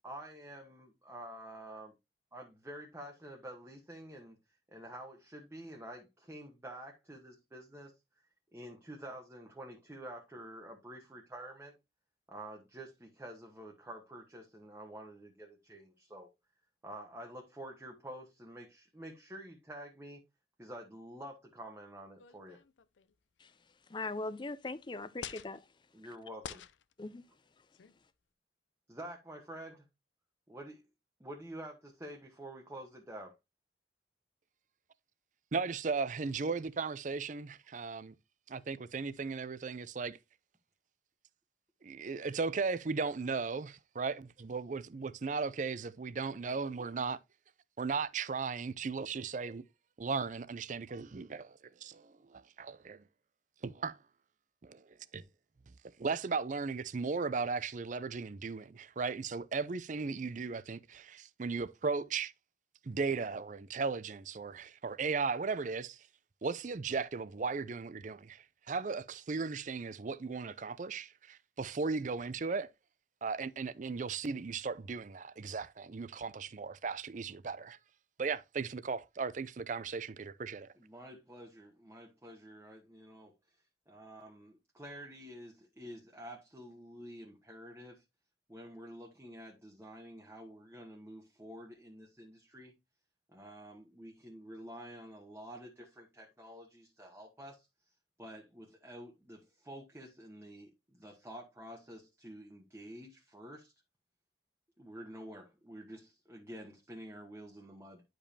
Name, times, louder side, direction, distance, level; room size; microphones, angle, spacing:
voice 1, 0.0-1.9 2.3-4.4 4.7-8.3 8.5-11.7 12.3-16.3 16.8-20.2 20.6-22.6 25.9-26.6 28.9-29.8 30.5-30.8 31.2-33.3 80.8-83.3 83.9-88.0 88.5-92.7 93.3-97.7 98.2-103.7 104.8-108.0, right 1 dB, 15° right, 1.0 m, -49 dB
sound 1, 22.2-23.1 24.0-24.1 25.2-25.6 26.4-26.9 27.7-28.0, left 8 dB, 90° left, 0.5 m, -47 dB
voice 2, 23.9-25.6 27.0-27.2, left 2 dB, 25° left, 0.5 m, -40 dB
voice 3, 35.5-38.1 38.5-40.2 41.8-47.2 47.8-49.6 50.0-53.0 53.6-54.0 54.6-55.2 56.0-62.3 62.8-66.0 66.4-72.7 73.2-77.8 78.2-80.7, right 4 dB, 45° right, 0.5 m, -36 dB
10.5 x 5.1 x 2.7 m
head